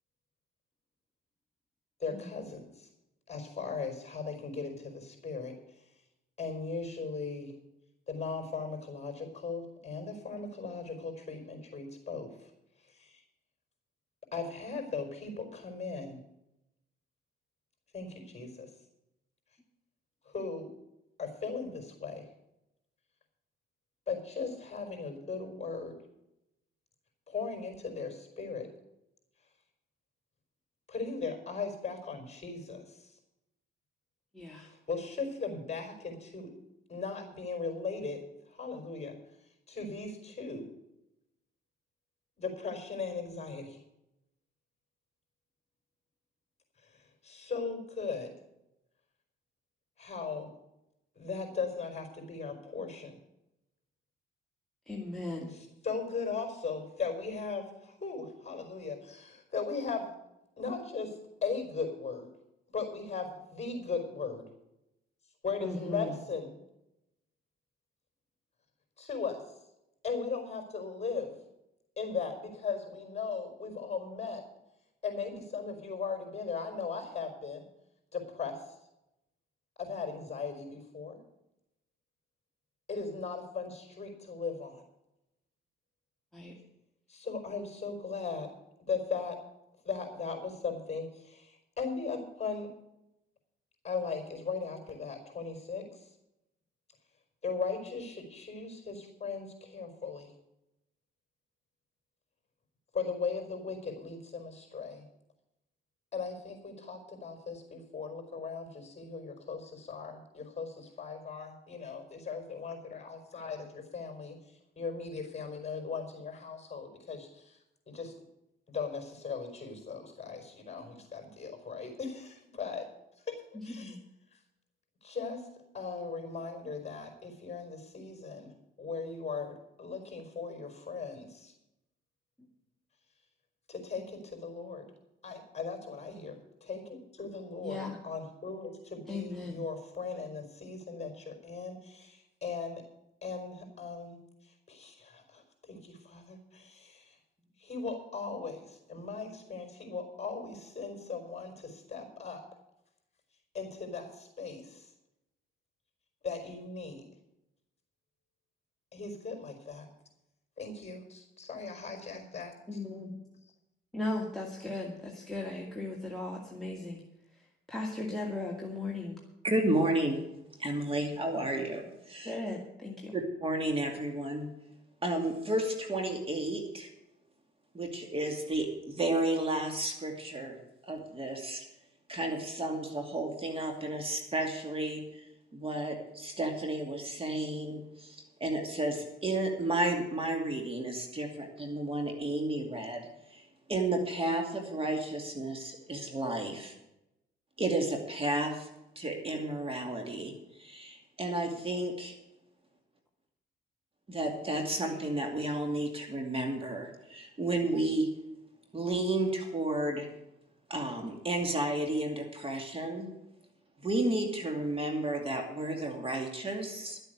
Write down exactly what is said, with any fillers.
they're cousins as far as how they can get into the spirit. And usually the non-pharmacological and the pharmacological treatment treats both. I've had, though, people come in, thank you, Jesus, who are feeling this way. But just having a good word, pouring into their spirit, putting their eyes back on Jesus, yeah, will shift them back into not being related, hallelujah, to these two, depression and anxiety. So good how that does not have to be our portion. Amen. So good also that we have, whew, hallelujah, that we have not just a good word, but we have the good word, where it is mm-hmm. medicine to us. And we don't have to live in that, because we know we've all met, and maybe some of you have already been there. I know I have been depressed. I've had anxiety before. It is not a fun street to live on. Right. So I'm so glad that that, that, that was something. And the other one I like is right after that, twenty-six. The righteous should choose his friends carefully, for the way of the wicked leads them astray. And I think we talked about this before. Look around, you see who your closest are, your closest five are. You know, these are the ones that are outside of your family, your immediate family. They're the ones in your household, because you just don't necessarily choose those guys. You know, you just got to deal, right? But just a reminder that if you're in the season where you are looking for your friends, to take it to the Lord. I, I that's what I hear. Take it to the Lord yeah. on who is to be Amen. Your friend in the season that you're in. And and um thank you, Father. He will always, in my experience, he will always send someone to step up into that space that you need. He's good like that. Thank you. Sorry I hijacked that. Mm-hmm. No, that's good. That's good. I agree with it all. It's amazing. Pastor Deborah, good morning. Good morning, Emily. How are you? Good. Thank you. Good morning, everyone. Um, verse twenty-eight, which is the very last scripture of this, kind of sums the whole thing up, and especially what Stephanie was saying. And it says, in my, my reading is different than the one Amy read. In the path of righteousness is life. It is a path to immorality. And I think that that's something that we all need to remember. When we lean toward um, anxiety and depression, we need to remember that we're the righteous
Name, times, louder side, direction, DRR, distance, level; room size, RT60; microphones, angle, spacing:
voice 1, 2.0-2.9 3.3-5.5 6.4-7.6 8.1-12.5 12.8-13.2 14.3-16.2 17.9-18.7 20.2-20.7 21.2-22.2 24.1-26.0 27.3-28.7 30.9-33.2 34.6-36.5 36.9-39.2 39.7-40.7 42.4-43.8 46.8-48.3 50.0-50.5 51.1-53.2 55.5-60.1 60.6-62.3 62.7-64.4 65.4-66.6 69.0-69.4 70.0-71.3 72.0-74.4 75.0-77.6 78.1-78.8 79.8-81.2 82.9-84.8 87.1-88.5 88.9-89.4 89.8-92.7 93.8-96.1 97.4-100.3 102.9-105.1 106.1-117.6 117.9-118.1 118.7-122.9 123.3-124.0 124.3-124.4 125.0-125.5 125.7-131.5 133.7-134.9 135.2-142.8 143.2-144.2 144.4-147.2 147.6-152.4 153.5-154.9 156.2-157.0 158.9-159.9 160.6-162.5, left 5 dB, 35° left, 3 dB, 4.8 m, -38 dB
voice 2, 34.3-34.7 54.9-55.5 65.6-66.1 86.3-86.5 123.8-124.0 137.6-138.0 139.1-139.6 162.7-163.2 163.9-167.0 167.7-169.2 172.2-173.1, left 2 dB, ahead, -3 dB, 2.3 m, -37 dB
voice 3, 169.4-170.2 170.6-172.4 173.1-174.5 175.0-176.9 177.7-180.6 180.8-181.6 182.1-185.3 185.5-196.7 197.6-198.7 199.0-202.1 204.1-208.1 208.7-210.1 210.7-213.1 213.8-217.0, right 1 dB, 30° right, 3 dB, 2.5 m, -32 dB
12.0 x 8.1 x 8.1 m, 0.87 s
cardioid pair, 90°, 20 cm